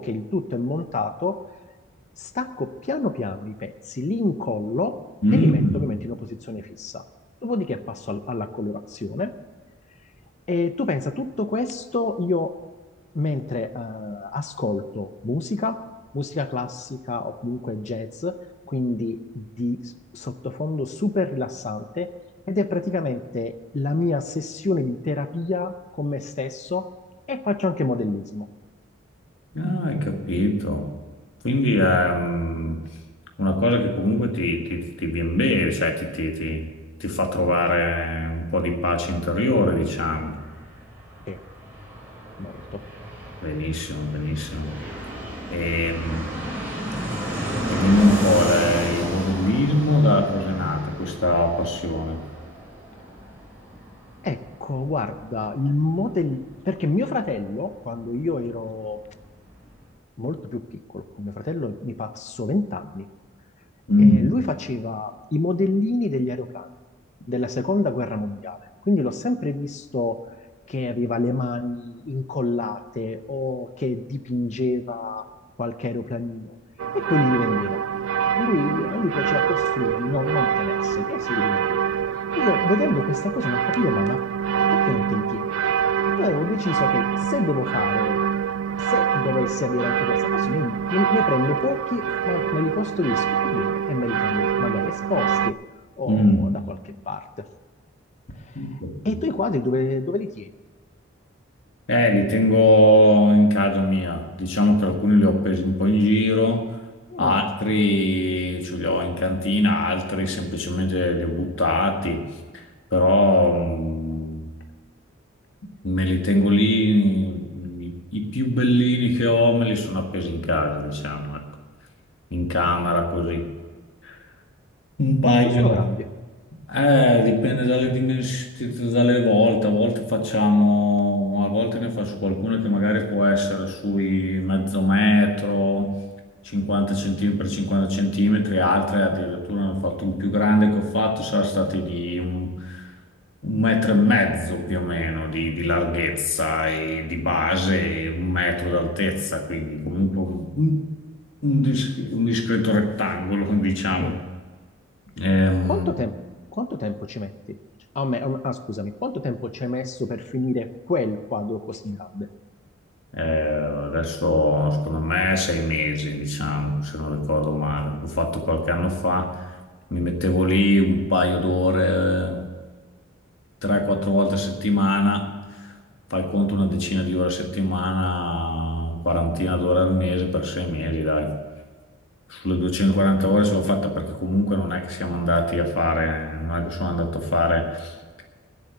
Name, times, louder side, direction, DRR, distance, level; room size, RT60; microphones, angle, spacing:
voice 1, 0.0-1.4 2.2-5.0 5.3-7.0 7.4-9.3 10.5-12.5 13.1-15.8 16.1-18.4 18.7-19.8 20.1-22.1 22.5-26.9 27.3-28.5 41.3-41.4 42.4-42.8 54.2-59.0 60.2-60.6 60.9-63.1 64.0-66.7 67.3-70.2 70.7-75.3 75.6-76.5 76.9-77.8 78.4-81.8 82.4-84.2 84.7-85.5 86.2-88.2 88.8-95.6 96.0-96.8 97.1-97.2 98.5-98.6 99.0-100.5 107.1-107.4 125.3-126.1 153.9-154.2 155.6-156.1 156.5-157.6 157.9-162.3, left 2 dB, 35° left, 10 dB, 0.6 m, -27 dB
voice 2, 5.2-5.8 29.5-30.9 31.4-32.8 33.4-36.7 37.0-40.3 43.4-44.7 45.5-46.4 47.7-52.2 63.9-64.2 96.0-96.5 98.5-99.2 101.9-106.6 107.2-112.2 112.9-114.5 115.8-121.5 122.3-123.5 124.0-124.2 125.0-125.8 126.7-135.9 136.4-142.8 143.4-150.9 151.4-154.1 155.2-155.9 163.1-169.3 169.9-172.4 173.6-175.2 176.1-181.3 182.3-187.9, left 1 dB, 70° left, 3 dB, 1.8 m, -21 dB
Fixed-wing aircraft airplane, 40.2-58.6 58.8-58.9 59.1-59.8, equal, 10° right, 4.2 m, -33 dB
sound 1, 76.8-95.5, right 8 dB, 80° right, 0.3 m, -24 dB
10.5 x 8.0 x 9.9 m, 1.4 s
head